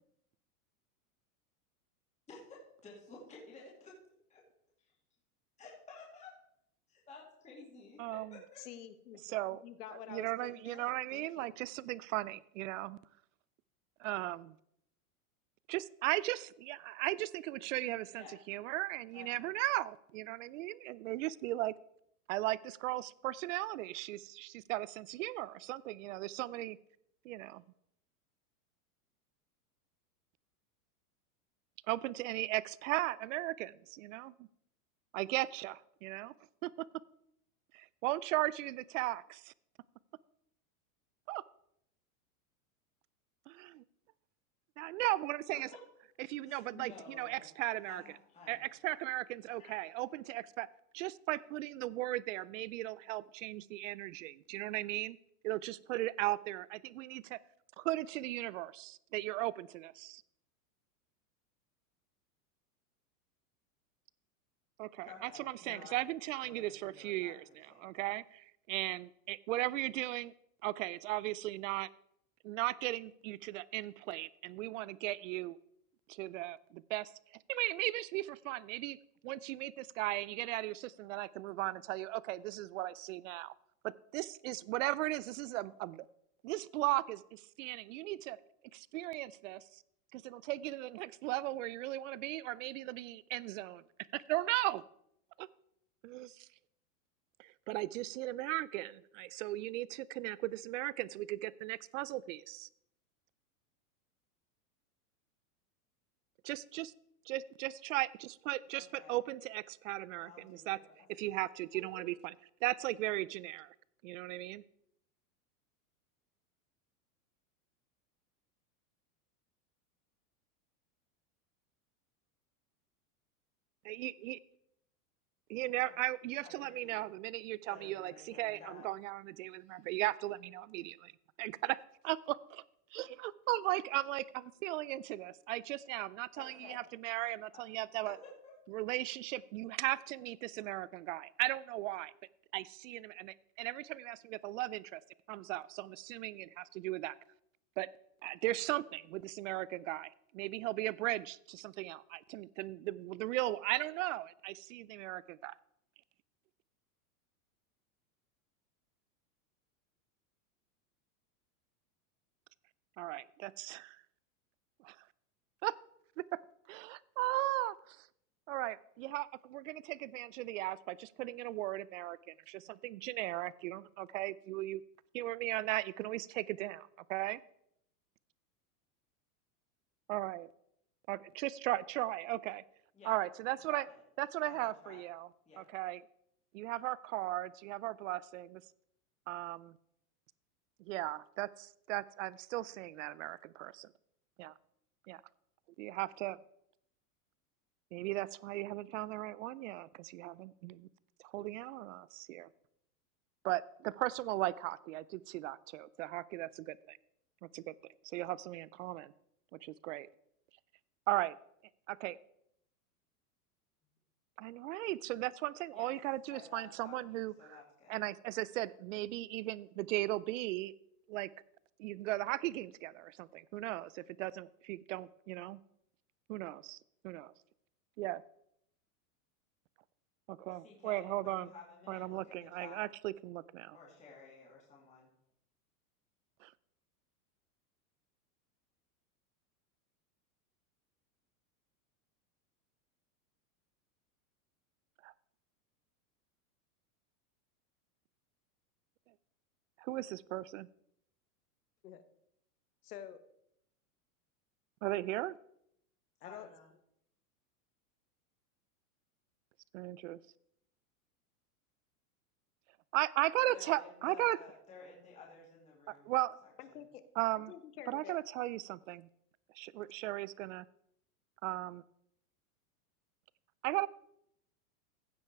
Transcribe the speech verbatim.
Dislocated. That's crazy. Um, see, so you got what I you know what I you know what I mean? Like just something funny, you know. Um, just I just yeah, I just think it would show you have a sense yeah. of humor, and you uh, never know. You know what I mean? It may just be like, I like this girl's personality. She's she's got a sense of humor or something. You know, there's so many. You know, open to any expat Americans. You know, I get you. You know. Won't charge you the tax. no, no, but what I'm saying is, if you know, but like, no. you know, expat American, expat Americans, okay, open to expat. Just by putting the word there, maybe it'll help change the energy. Do you know what I mean? It'll just put it out there. I think we need to put it to the universe that you're open to this. Okay, that's what I'm saying, because I've been telling you this for a few years now, okay? And it, whatever you're doing, okay, it's obviously not not getting you to the end plate, and we want to get you to the, the best. Anyway, maybe it should be for fun. Maybe once you meet this guy and you get it out of your system, then I can move on and tell you, okay, this is what I see now. But this is, whatever it is, this is a, a this block is, is standing. You need to experience this, because it'll take you to the next level where you really want to be, or maybe it'll be end zone. I don't know. But I do see an American. I, so you need to connect with this American so we could get the next puzzle piece. Just, just, just, just try. Just put, just put open to expat American. Is that if you have to? You don't want to be funny. That's like very generic. You know what I mean? You, you, you know, I, you have to let me know the minute you tell me you're like, C K, I'm going out on a date with America. You have to let me know immediately. I gotta, I'm like, I'm like, I'm feeling into this. I just am. I'm not telling you you have to marry. I'm not telling you you have to have a relationship. You have to meet this American guy. I don't know why, but I see him, and, and every time you ask me about the love interest, it comes out. So I'm assuming it has to do with that. But uh, there's something with this American guy. Maybe he'll be a bridge to something else. I, to, to the, the real, I don't know. I see the American guy. All right, that's. ah, all right, yeah, we're going to take advantage of the apps by just putting in a word American or just something generic. You don't, okay? You you humor me on that. You can always take it down. Okay. All right. Okay. Just try. Try. Okay. Yeah. All right. So that's what I. That's what I have for you. Yeah. Okay. You have our cards. You have our blessings. Um. Yeah. That's that's. I'm still seeing that American person. Yeah. Yeah. You have to. Maybe that's why you haven't found the right one yet, because you haven't you're holding out on us here. But the person will like hockey. I did see that too. The hockey. That's a good thing. That's a good thing. So you'll have something in common, which is great. All right. Okay. I'm right. So that's what I'm saying. All you got to do is find someone who, and I, as I said, maybe even the date will be like you can go to the hockey game together or something. Who knows? If it doesn't, if you don't, you know, who knows? Who knows? Yeah. Okay. Wait, hold on. Wait, I'm looking. I actually can look now. Or Sherry or someone. Who is this person? Yeah. So. Are they here? I don't know. Strangers. I I gotta tell. I gotta. They're in the others in the room. Well, I think. Um, but I gotta tell you something. Sherry's gonna. Um. I gotta.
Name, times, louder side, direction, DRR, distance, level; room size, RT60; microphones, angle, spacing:
voice 1, 2.3-4.0 4.3-4.4 5.6-6.3 7.1-8.6 18.1-18.4 19.1-19.4 45.5-45.8 46.4-47.5 47.9-48.7 49.4-49.9 65.0-66.0 66.4-68.1 108.7-109.1 110.2-110.8 111.7-112.0 125.7-125.9 126.4-127.1 127.7-128.9 129.6-129.8 136.4-136.8 138.2-138.5 182.9-183.1 183.7-184.0 184.4-185.0 185.5-185.6 215.7-215.9 216.3-217.9 230.6-232.8 233.7-235.1 256.2-256.7 263.5-266.1 266.7-266.8, left 4 dB, 15° left, -3 dB, 2.5 m, -54 dB
voice 2, 8.0-8.4 9.2-9.6 10.1-13.0 14.0-14.6 15.7-21.7 22.3-26.8 27.2-27.6 31.9-34.5 35.1-36.3 36.6-36.9 37.7-39.5 41.3-41.4 43.5-43.8 44.8-45.7 46.2-48.0 48.5-50.7 50.9-55.2 55.4-57.4 57.8-60.2 64.8-70.3 70.6-71.9 72.4-75.6 76.1-77.1 77.5-79.0 79.2-83.5 83.8-86.1 86.4-88.4 88.7-89.8 90.1-93.8 94.1-94.8 95.4-95.5 96.0-96.5 97.4-102.7 106.4-106.9 107.3-110.8 111.1-112.3 112.6-113.7 114.0-114.6 123.8-124.4 125.5-131.1 131.4-132.6 132.9-138.2 138.7-142.1 142.5-145.0 145.3-147.2 147.8-147.9 148.2-155.6 163.0-164.0 164.8-165.0 165.6-165.7 166.2-166.3 166.7-168.1 168.5-174.8 175.1-177.4 180.1-180.5 181.1-182.6 183.0-183.9 184.2-185.3 185.6-186.0 186.5-188.6 189.3-189.7 190.8-193.9 194.4-194.5 195.1-195.2 195.8-196.4 197.9-200.9 201.2-202.5 203.4-207.0 207.4-207.7 208.0-209.1 209.5-210.1 211.1-211.4 211.9-212.2 214.4-217.6 217.9-220.7 221.1-221.3 221.8-225.6 226.3-226.8 227.0-227.3 228.0-228.2 230.3-231.5 231.9-233.8 236.4-236.5 245.0-245.1 249.8-250.7 254.8-255.4 259.7-260.2 262.9-264.4 265.9-266.4 267.2-267.5 267.9-269.1 269.5-270.7 271.4-271.8 273.6-273.9, right 18 dB, 60° right, 21 dB, 0.5 m, -37 dB
voice 3, 8.6-11.6 251.8-252.0 252.8-253.2 256.2-256.5 266.6-267.0 267.3-268.2, left 10 dB, 80° left, 11 dB, 1.2 m, -49 dB
15.5 x 5.4 x 4.7 m, 0.75 s
supercardioid pair, 145°, 45 cm